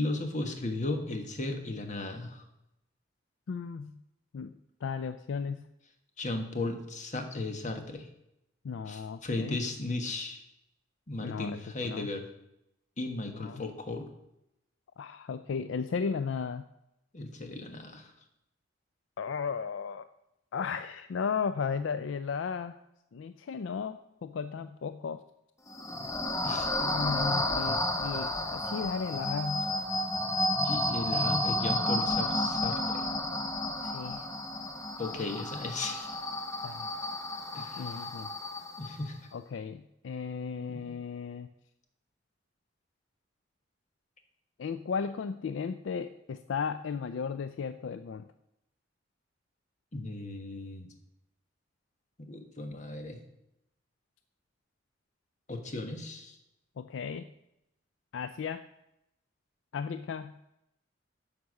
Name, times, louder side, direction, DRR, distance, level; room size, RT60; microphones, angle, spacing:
voice 1, 0.0-2.4 6.2-8.1 8.9-10.4 11.1-12.3 13.0-14.1 17.1-18.1 26.4-26.7 30.5-33.1 35.0-36.1 37.5-38.0 38.8-39.2 40.7-40.9 49.9-50.9 52.2-53.2 55.5-56.4, left 2 dB, 40° left, 5 dB, 1.3 m, -36 dB
voice 2, 3.5-4.0 4.3-4.6 4.8-5.7 8.6-9.6 11.2-12.1 13.3-13.6 15.0-16.6 19.2-20.1 20.5-22.8 23.1-25.2 26.8-29.7 33.8-34.3 36.6-36.9 37.8-38.3 39.3-41.5 44.6-48.3 56.8-57.3 58.1-58.7 59.7-60.3, left 6 dB, 70° left, 11 dB, 0.4 m, -35 dB
sound 1, 25.7-39.1, left 1 dB, 15° left, 0.8 m, -32 dB
9.5 x 5.8 x 6.3 m, 0.84 s
head